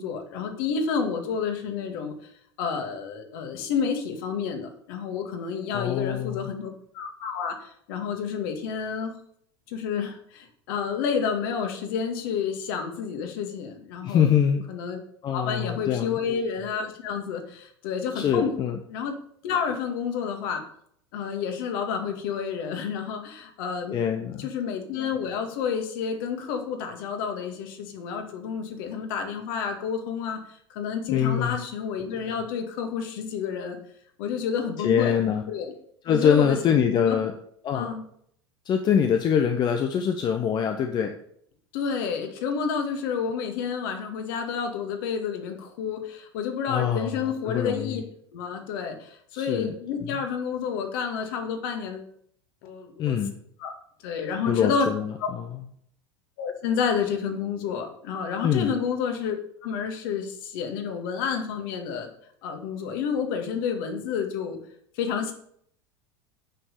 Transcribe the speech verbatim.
做。然后第一份我做的是那种，呃，呃，新媒体方面的，然后我可能要一个人负责哦。很多账号啊，然后就是每天就是，呃，累得没有时间去想自己的事情，然后可能老板也哦，会 这样。P-U-A 人啊，这样子，对，就很痛是，苦。嗯。然后第二份工作的话，呃，也是老板会 P-U-A 人，然后，呃，天呐。就是每天我要做一些跟客户打交道的一些事情，我要主动去给他们打电话呀，沟通啊，可能经常拉嗯。群，我一个人要对客户十几个人，我就觉得很崩溃。天呐，对，我觉得我的这真的对你性格的啊，嗯。这对你的这个人格来说就是折磨呀，对不对？对，折磨到就是我每天晚上回家都要躲在被子里面哭，我就不知道人生哦，很活着的意义不容易。是什么，对。所以是。那第二份工作我干了差不多半年，我我辞嗯。了，对，然后就直到说裸辞了，哦。我现在的这份工作，然后然后这份嗯。工作是专门儿是写那种文案方面的，呃，工作，因为我本身对文字就非常喜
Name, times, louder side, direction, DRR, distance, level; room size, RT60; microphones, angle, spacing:
voice 1, 0.0-2.3 2.6-9.1 9.7-14.4 14.7-15.0 15.3-18.5 18.9-19.1 19.4-20.6 21.1-24.0 24.4-33.8 34.2-35.1 35.5-35.7 36.1-37.2 37.7-38.0 41.7-48.0 48.3-52.1 52.6-53.2 53.6-53.7 54.0-54.9 55.2-55.3 56.4-59.3 59.6-62.1 62.4-64.6 64.9-65.3, left 6 dB, 55° left, 4 dB, 2.1 m, -30 dB
voice 2, 5.7-6.5 14.0-14.6 15.2-16.2 18.1-18.8 23.9-24.5 31.1-31.6 34.8-35.4 36.1-37.3 37.6-37.9 38.7-41.2 46.7-47.2 47.4-48.0 49.3-49.7 50.0-50.2 53.0-53.3 54.5-55.4 58.4-58.7, left 8 dB, 30° left, 6 dB, 0.9 m, -24 dB
9.1 x 6.4 x 6.8 m, 0.67 s
figure-of-eight pair, 80°, 14 cm